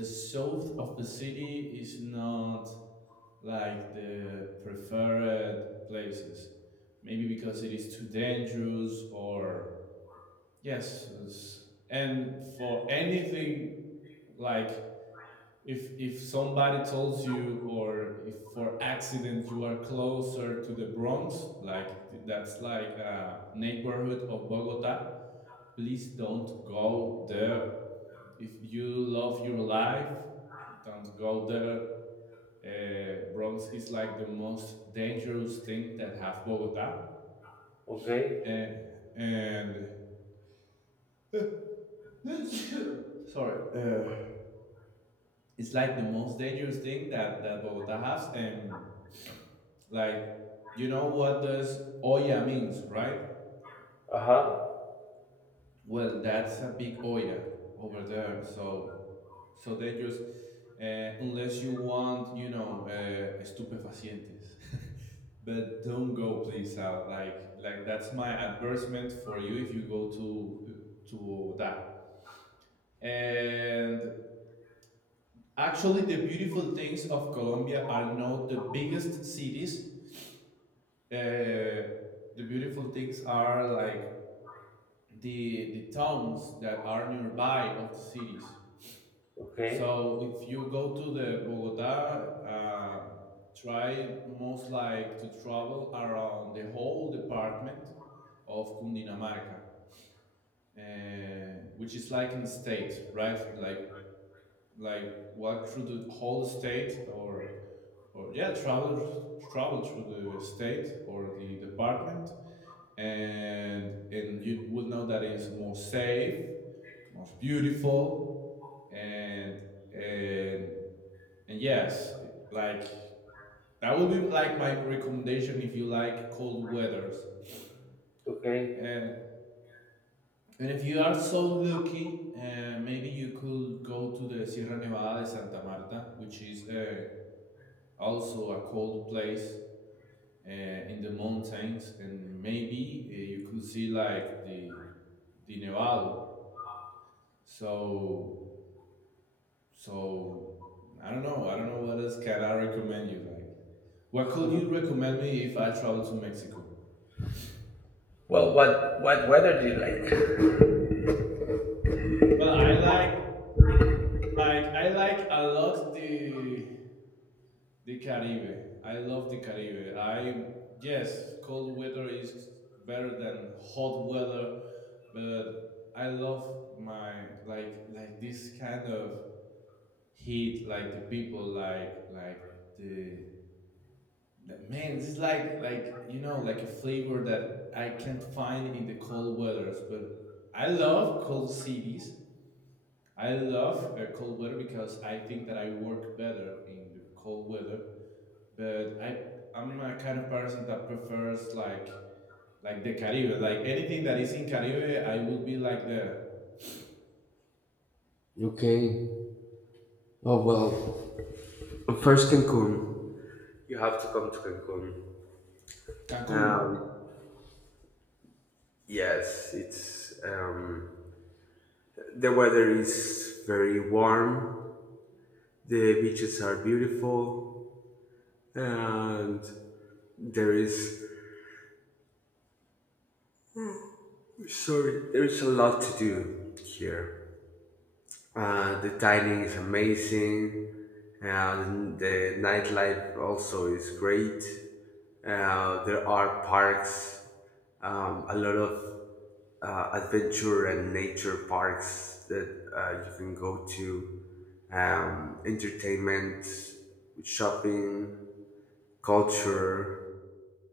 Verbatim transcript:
The south of the city is not like the preferred places. Maybe because it is too dangerous or yes, it's- and for anything like if if somebody tells you or if for accident you are closer to the Bronx, like th- that's like a neighborhood of Bogota, please don't go there. If you love your life, don't go there. Uh, Bronx is like the most dangerous thing that have Bogota, Okay. and and sorry, uh, it's like the most dangerous thing that that Bogota has, and like you know what does olla means, right? Uh-huh. Well, that's a big olla over there, so so dangerous. Uh, unless you want, you know, uh, estupefacientes. But don't go, please. Uh, like, like that's my advertisement for you if you go to to that. And actually, the beautiful things of Colombia are not the biggest cities. Uh, the beautiful things are like the the towns that are nearby of the cities. Okay. So if you go to the Bogota, uh, try most like to travel around the whole department of Cundinamarca, uh, which is like in state, right? Like like walk through the whole state, or or yeah, travel travel through the state or the department, and and you would know that it's more safe, more beautiful, and and and yes, like that would be like my recommendation if you like cold weathers. Okay. And and if you are so lucky, uh, maybe you could go to the Sierra Nevada de Santa Marta, which is uh, also a cold place uh, in the mountains, and maybe uh, you could see like the the Nevado. So so I don't know. I don't know what else can I recommend you. Like, what could you recommend me if I travel to Mexico? Well, what what weather do you like? Well, I like like I like a lot the the Caribe. I love the Caribe. I yes, cold weather is better than hot weather, but I love my like like this kind of heat, like the people, like like the the- man, this is like like you know like a flavor that I can't find in the cold weathers. But I love cold cities. I love uh, cold weather because I think that I work better in the cold weather. But I I'm a kind of person that prefers like like the Caribe, like anything that is in Caribe, I will be like there. Okay. Oh well. First Cancun. You have to come to Cancun. Cancun. Um, yes, it's um, the weather is very warm. The beaches are beautiful, and there is sorry, there is a lot to do here. Uh, the dining is amazing. Uh, the nightlife also is great. Uh, there are parks, um, a lot of uh, adventure and nature parks that uh, you can go to, um, entertainment, shopping, culture.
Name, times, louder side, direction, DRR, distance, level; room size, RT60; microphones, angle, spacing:
voice 1, 0.0-2.7 3.4-5.6 5.9-6.5 7.0-9.6 10.6-11.6 11.9-13.7 14.4-14.8 15.6-21.8 22.1-25.0 25.8-27.7 28.4-30.1 30.8-31.8 32.6-36.9 38.0-38.1 38.4-38.8 39.1-39.9 41.3-41.5 42.2-44.3 45.6-48.9 49.1-49.4 49.9-50.2 50.7-53.2 55.8-57.4 57.8-58.9 59.6-60.2 60.8-65.1 65.4-70.7 71.1-71.8 72.3-72.4 73.0-74.1 75.6-79.8 80.1-80.4 81.1-81.9 82.3-84.0 85.1-88.5 88.8-89.0 89.7-93.1 93.6-97.8 98.5-99.6 99.9-100.1 100.8-103.8 104.8-107.5 108.1-109.2 109.5-112.2 113.0-116.3 117.1-118.1 118.9-119.6 119.9-120.7 121.5-123.1 123.8-127.7 128.7-129.1 130.6-137.0 138.0-139.5 140.4-144.8 145.5-146.1 147.5-148.3 149.8-150.4 150.9-153.4 154.1-156.6 157.3-157.6 162.4-163.1 164.3-166.7 167.9-170.4 170.8-172.3 172.8-174.5 175.1-175.5 175.9-179.1 180.2-182.4 182.8-183.2 184.4-187.4 187.7-190.1 190.5-192.1 193.2-197.8 198.6-199.2 199.5-201.9 202.6-206.1 206.6-206.9 216.1-216.6, left 1 dB, 40° right, -1 dB, 1.6 m, -33 dB
voice 2, 37.9-38.4 48.7-48.8 50.7-50.8 53.6-53.8 54.1-54.7 62.7-62.8 69.3-69.4 72.3-72.4 77.8-78.0 84.5-84.6 86.8-86.9 88.4-88.5 89.4-89.8 92.7-92.9 107.4-107.5 110.3-110.4 116.8-116.9 118.6-118.8 123.3-123.5 126.6-126.7 128.3-128.8 144.7-144.9 146.6-146.9 154.4-154.6 157.2-157.4 158.3-162.9 163.6-164.4 166.3-166.4 208.4-209.1 210.2-212.9 213.7-214.9 215.9-216.0 216.3-216.8 218.9-220.8 222.0-224.6 225.7-227.4 228.5-229.5 230.2-231.6 233.6-233.9 234.4-236.4 236.6-237.1 238.3-240.6 241.2-244.6 245.2-247.2 247.8-248.9 249.6-254.0 254.7-256.7 257.2-258.1 259.0-260.0, left 1 dB, 10° left, 4 dB, 0.3 m, -28 dB
13.5 x 4.7 x 3.0 m, 1.5 s
head